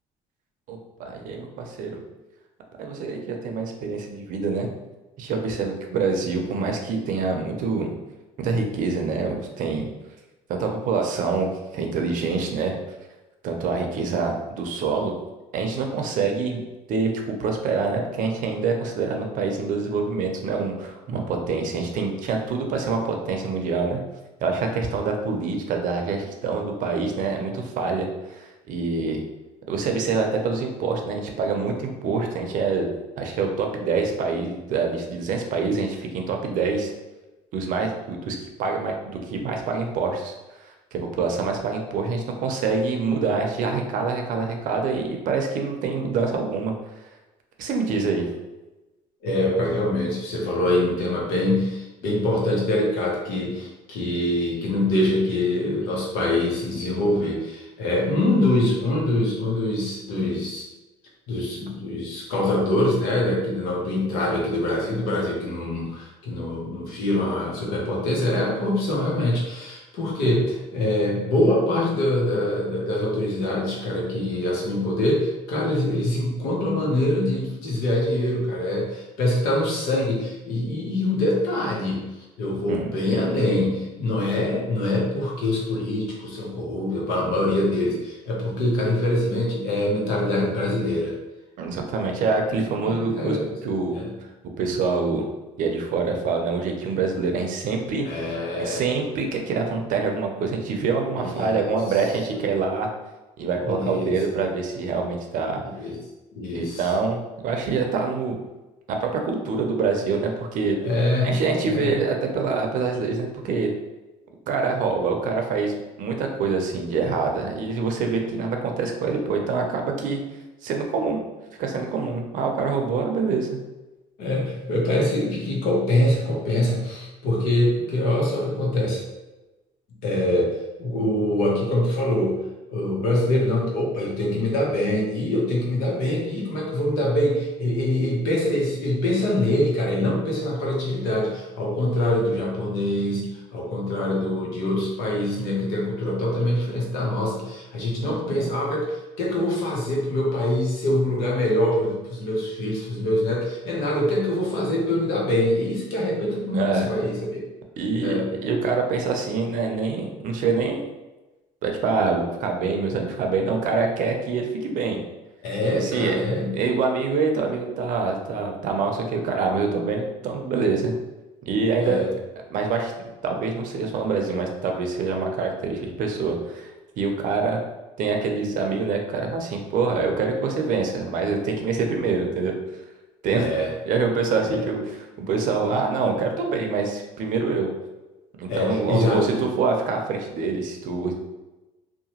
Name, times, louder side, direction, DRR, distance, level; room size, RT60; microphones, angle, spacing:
voice 1, 0.7-2.0 2.8-4.7 5.2-7.9 8.4-9.9 10.5-12.7 13.4-15.1 15.5-16.6 16.9-24.0 24.4-29.2 29.7-32.9 33.2-36.9 37.5-40.3 40.9-46.7 47.6-48.2 70.3-70.4 82.7-82.9 91.6-93.9 94.6-95.3 95.6-98.3 98.6-102.9 103.4-105.6 106.5-108.3 108.9-110.8 111.2-113.7 114.5-120.2 120.6-121.2 121.6-123.6 148.0-148.5 156.5-156.9 157.8-160.8 161.6-165.0 165.7-166.2 166.5-170.9 171.5-172.0 172.5-172.9 173.2-177.6 178.0-182.6 183.2-183.5 183.9-184.8 185.2-187.7 188.4-191.1, right 4 dB, 65° right, 3 dB, 0.6 m, -25 dB
voice 2, 49.2-60.7 61.3-82.0 82.4-91.2 92.8-93.5 93.9-94.1 98.0-98.8 101.2-101.8 103.6-104.2 105.8-106.0 106.3-106.9 110.8-111.3 111.7-111.9 124.2-129.0 130.0-132.4 132.7-157.4 158.0-158.3 165.4-166.6 171.8-172.1 183.3-183.7 184.5-184.6 188.5-189.4, left 1 dB, 85° left, -2 dB, 0.8 m, -24 dB
2.8 x 2.2 x 2.9 m, 1.1 s
cardioid pair, 100°, 15 cm